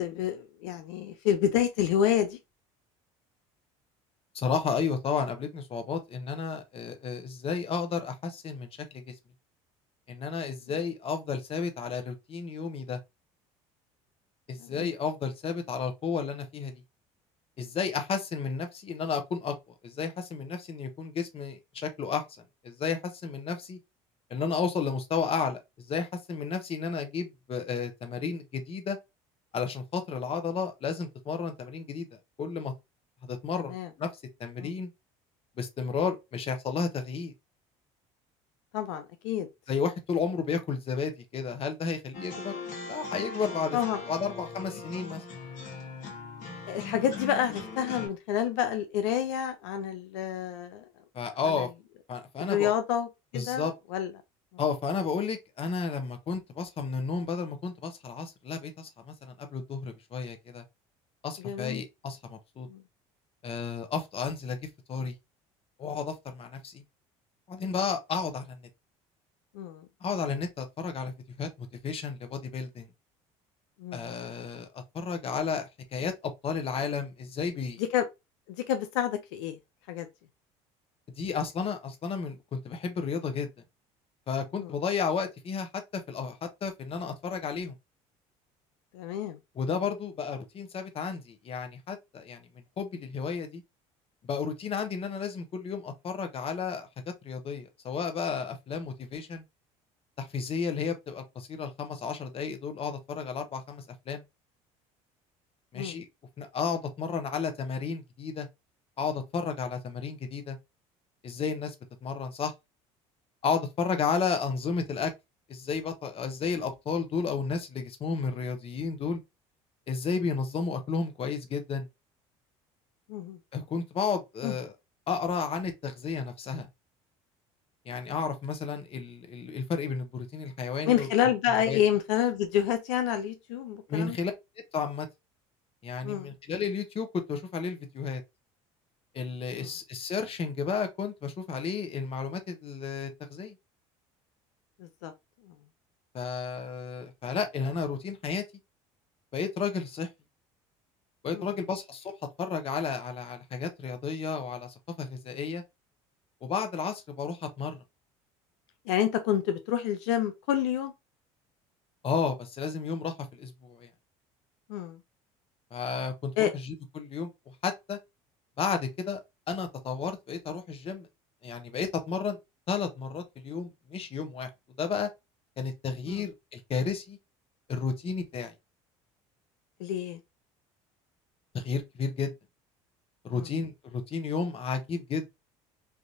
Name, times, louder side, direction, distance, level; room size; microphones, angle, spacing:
voice 1, 0.0-2.4 14.6-14.9 33.5-33.9 34.6-34.7 38.7-39.5 43.7-44.0 46.7-50.8 51.5-51.7 52.5-53.1 53.3-54.1 61.4-61.8 62.7-62.8 69.5-69.9 73.8-74.1 77.8-78.1 78.5-79.6 79.9-80.1 84.6-84.7 88.9-89.4 105.7-106.0 123.1-123.4 124.4-124.6 130.8-134.2 136.0-136.3 139.5-139.7 144.8-145.1 151.3-151.5 158.9-160.9 164.7-165.0 166.4-166.5 176.1-176.2 179.8-180.2 183.3-183.5, left 10 dB, 85° left, 0.4 m, -28 dB
voice 2, 4.3-8.7 8.9-9.1 10.1-13.0 14.5-16.8 17.6-19.6 19.8-22.2 22.6-23.8 24.3-29.0 29.5-32.1 32.4-32.7 33.3-34.1 34.4-34.9 35.6-37.3 39.7-42.5 42.9-43.8 44.1-45.2 51.1-51.7 52.1-52.7 53.3-53.7 54.6-60.6 61.2-62.7 63.4-65.1 65.8-66.8 67.5-68.6 70.0-72.9 73.9-77.8 81.2-83.5 84.3-87.7 89.5-92.4 92.8-93.6 94.2-99.4 100.2-104.2 105.7-106.1 106.4-108.5 109.0-110.6 111.2-111.7 112.0-112.5 113.4-115.1 115.5-119.2 119.9-121.9 123.5-124.7 125.1-126.7 127.9-131.1 131.7-131.8 133.9-134.3 134.7-135.1 135.8-138.2 139.1-143.5 146.1-148.4 149.3-150.1 151.2-152.1 152.4-155.6 156.4-157.8 162.0-163.9 165.7-167.3 167.6-168.0 168.6-169.2 169.5-171.1 171.4-172.4 172.7-174.5 174.8-175.1 175.6-177.2 177.7-178.5 181.5-182.3 183.2-185.2, left 5 dB, 40° left, 0.9 m, -32 dB
sound 1, 42.1-48.1, left 4 dB, 65° left, 1.4 m, -40 dB
3.4 x 2.6 x 2.5 m
supercardioid pair, 85°, 15 cm